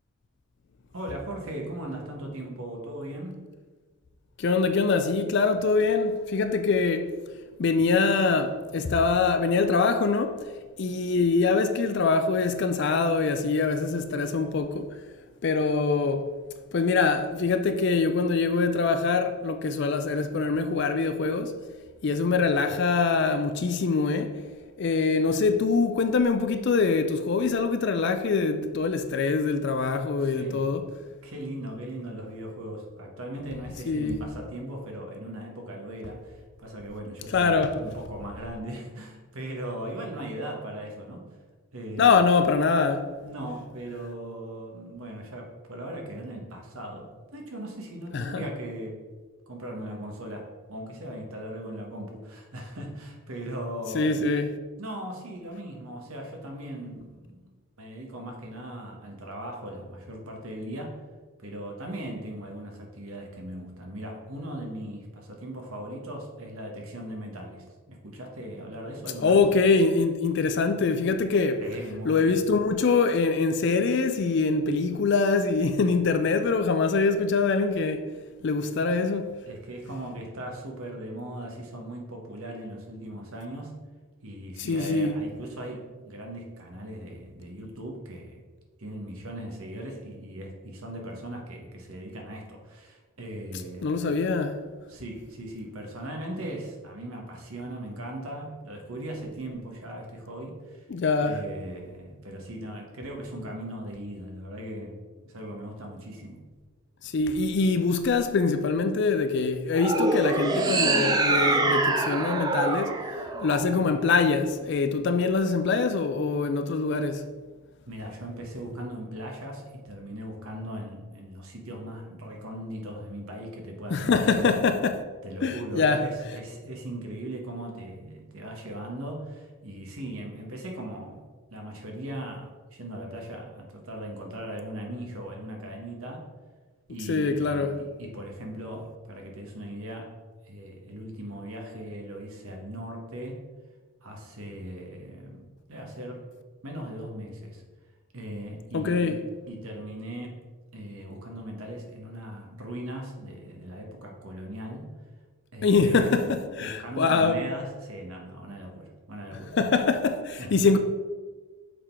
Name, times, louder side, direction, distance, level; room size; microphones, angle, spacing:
voice 1, 0.9-3.4 30.2-30.6 31.2-41.3 41.7-42.2 43.2-49.0 49.5-54.2 54.8-57.5 57.8-61.0 61.4-69.5 71.6-72.2 78.6-78.7 79.5-83.8 84.2-88.4 88.8-93.9 94.9-100.8 101.2-105.0 105.2-106.4 117.9-124.6 125.2-131.2 131.5-136.3 136.9-140.2 140.4-143.4 144.0-146.3 146.6-147.6 148.1-149.2 149.5-150.4 150.7-154.9 155.5-156.3 156.6-159.6 160.4-160.8, right 1 dB, 75° right, 1.3 m, -38 dB
voice 2, 4.4-7.1 7.6-10.4 10.8-14.8 15.4-16.3 16.7-21.5 22.0-24.4 24.8-30.8 33.9-34.2 37.3-37.7 42.0-43.1 48.1-48.4 53.9-54.5 69.2-71.6 72.0-78.0 78.4-79.3 84.7-85.2 93.8-94.6 100.9-101.4 107.0-113.0 113.4-117.2 123.9-125.0 125.4-126.1 137.1-137.7 148.7-149.2 155.6-157.4 159.5-160.8, left 4 dB, 50° left, 0.4 m, -24 dB
sound 1, 109.7-114.1, right 3 dB, 20° right, 0.4 m, -25 dB
6.5 x 3.8 x 4.5 m
head